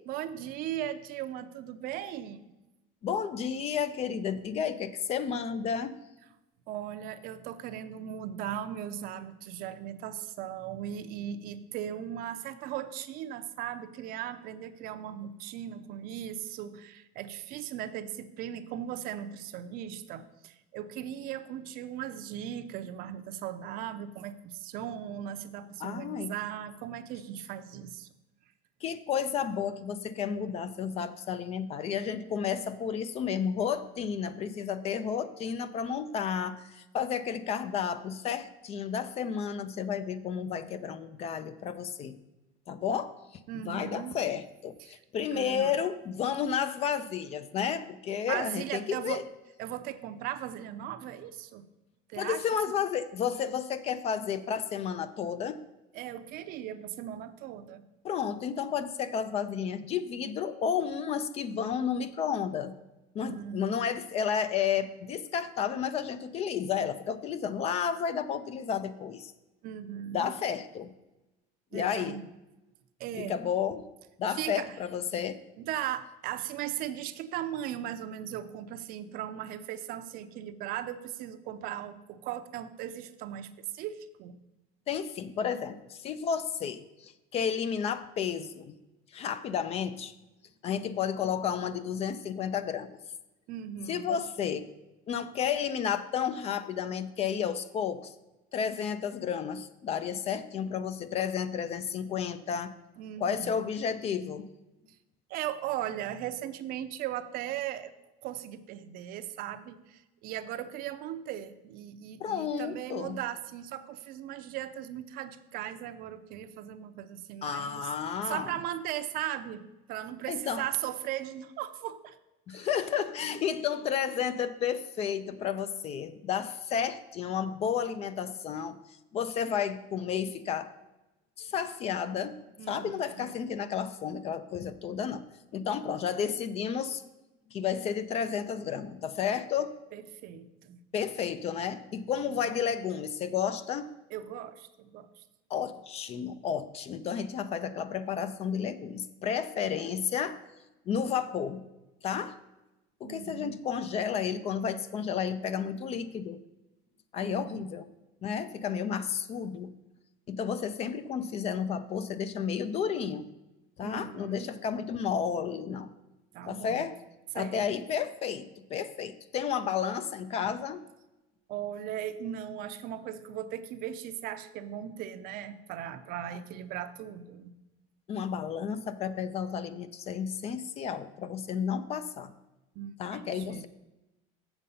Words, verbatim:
Bom dia, Dilma, tudo bem? Bom dia, querida. Diga aí, o que é que você manda? Olha, eu tô querendo mudar os meus hábitos de alimentação e, e- e ter uma certa rotina, sabe? Criar, aprender a criar uma rotina com isso. É difícil, né, ter disciplina, e como você é nutricionista, eu queria contigo umas dicas de uma alimentação saudável, como é que funciona, se dá para se Ai, organizar, como é que a gente faz isso? que coisa boa que você quer mudar seus hábitos alimentares. E a gente começa por isso mesmo, rotina. Precisa ter rotina para montar, fazer aquele cardápio certinho da semana. Você vai ver como vai quebrar um galho para você, tá bom? Vai dar Uhum. certo. Ah, Primeiro, vamos nas vasilhas, né? Porque a gente tem vasilha, que eu vou, ver. eu vou ter que comprar vasilha nova, é isso? Você Pode ser acha? umas vasilhas. Você, você quer fazer para a semana toda? É, eu queria para semana toda. Pronto, então pode ser aquelas vasilhinhas de vidro ou umas que vão no micro-ondas. Não, não é, ela é descartável, mas a gente utiliza ela, fica utilizando. Lava e dá para utilizar depois. Dá Uhum. certo. E aí, Legal. fica É, bom? Dá fica, certo para você? dá, assim, mas você diz que tamanho mais ou menos eu compro assim para uma refeição assim equilibrada, eu preciso comprar o qual é um, existe um tamanho específico? Tem sim. Por exemplo, se você quer eliminar peso rapidamente, a gente pode colocar uma de duzentos e cinquenta gramas. Se Uhum. você não quer eliminar tão rapidamente, quer ir aos poucos, trezentas gramas, daria certinho para você, trezentas, trezentas e cinquenta. Qual é o seu Uhum. objetivo? É, olha, recentemente eu até consegui perder, sabe? E agora eu queria manter e, e- e também Pronto. mudar, assim. Só que eu fiz umas dietas muito radicais, agora eu queria fazer uma coisa assim mais. Só para Ah, manter, sabe? Para não precisar então, sofrer de novo. então trezentas é perfeito para você. Dá certinho, uma boa alimentação. Você vai comer e ficar saciada, sabe? Não vai ficar Uhum. sentindo aquela fome, aquela coisa toda, não. Então, pronto, já decidimos que vai ser de trezentas gramas, tá certo? Perfeito. Perfeito, né? E como vai de legumes? Você gosta? Eu gosto, eu gosto. Ótimo, ótimo. Então a gente já faz aquela preparação de legumes. Preferência no vapor, tá? Porque se a gente Uhum. congela ele, quando vai descongelar, ele pega muito líquido. Aí é horrível, né? Fica meio maçudo. Então você sempre, quando fizer no vapor, você deixa meio durinho, tá? Não deixa Uhum. ficar muito mole, não. Tá Tá bom. certo? Até aí, Certo. perfeito, perfeito. Tem uma balança em casa? Olha, não, acho que é uma coisa que eu vou ter que investir. Você acha que é bom ter, né? Para para equilibrar tudo. Uma balança para pesar os alimentos é essencial para você não passar, Hum, tá? Que aí você entendi.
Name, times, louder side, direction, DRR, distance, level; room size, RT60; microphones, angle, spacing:
voice 1, 0.1-2.4 6.7-28.1 43.5-44.2 44.8-45.0 45.3-45.7 48.3-49.2 49.6-51.6 52.1-52.4 55.9-57.9 63.2-64.0 69.6-70.3 71.7-72.2 73.0-73.4 74.3-74.8 75.6-84.4 93.5-94.2 103.0-103.7 105.3-107.9 108.2-117.9 118.3-119.6 119.9-122.2 122.5-122.7 132.6-133.3 139.9-140.8 142.2-142.4 144.1-145.1 153.0-153.6 157.2-157.7 163.8-164.5 166.3-166.9 167.3-167.7 171.5-177.5 182.8-183.7, right 11 dB, 55° right, 10 dB, 0.6 m, -38 dB
voice 2, 3.0-6.0 25.8-26.3 28.8-42.2 42.7-43.4 43.7-49.2 52.2-55.6 58.0-62.7 63.1-69.3 70.1-70.9 71.7-72.2 73.2-73.8 74.2-75.4 84.9-88.8 89.1-90.1 90.6-93.0 93.9-94.7 95.1-98.1 98.5-102.7 103.2-104.5 112.2-113.2 117.4-118.6 120.3-120.6 122.5-128.8 129.1-130.7 131.4-132.4 132.7-135.2 135.5-137.0 137.5-139.8 140.9-143.9 145.5-150.4 150.9-151.6 152.0-152.4 153.0-156.4 157.1-157.9 158.2-159.8 160.3-163.3 163.8-165.9 166.5-167.0 167.3-170.8 178.1-182.3 183.0-183.7, left 7 dB, 35° left, 13 dB, 0.5 m, -32 dB
7.4 x 7.0 x 5.4 m, 1.0 s
cardioid pair, 145°, 18 cm